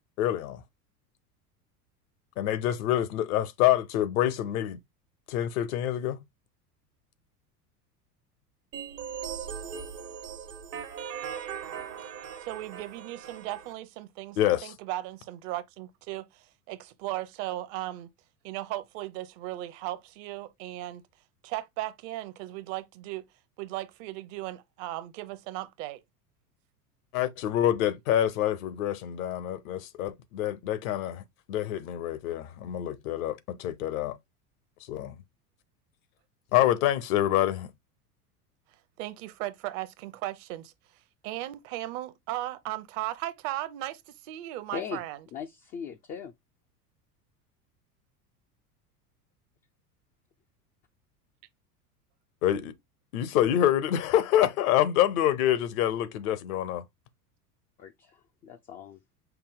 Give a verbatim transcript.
early on. And they just really started to embrace them maybe ten, fifteen years ago. So we've given you some, definitely some things yes. to think about and some direction to explore. So, um, you know, hopefully this really helps you, and check back in, because we'd like to do, we'd like for you to do and um, give us an update. I actually wrote that past life regression down. That, that's uh, that that kind of that hit me right there. I'm gonna look that up. I'll check that out. So, all right. Well, thanks everybody. Thank you, Fred, for asking questions. And Pamela, uh, I'm Todd. Hi, Todd. Nice to see you, my hey, friend. Nice to see you too. Hey, you saw you heard it. I'm I'm doing good. Just got a little congestion going on. That's all.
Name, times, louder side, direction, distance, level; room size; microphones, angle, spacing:
voice 1, 0.2-0.6 2.4-4.8 5.3-6.2 14.4-14.7 27.1-31.2 31.5-34.2 34.9-35.1 36.5-37.7 52.4-52.7 53.1-56.8, left 12 dB, 60° left, 0.8 m, -26 dB
sound 1, 8.7-13.7, right 7 dB, 85° right, 1.3 m, -39 dB
voice 2, 12.4-18.1 18.4-21.0 21.4-23.3 23.6-26.0 39.0-40.7 41.2-45.2, right 15 dB, 55° right, 0.8 m, -36 dB
voice 3, 45.3-46.3 57.8-59.0, left 7 dB, 20° left, 0.3 m, -39 dB
5.7 x 2.1 x 3.7 m
hypercardioid pair, 85°, 47 cm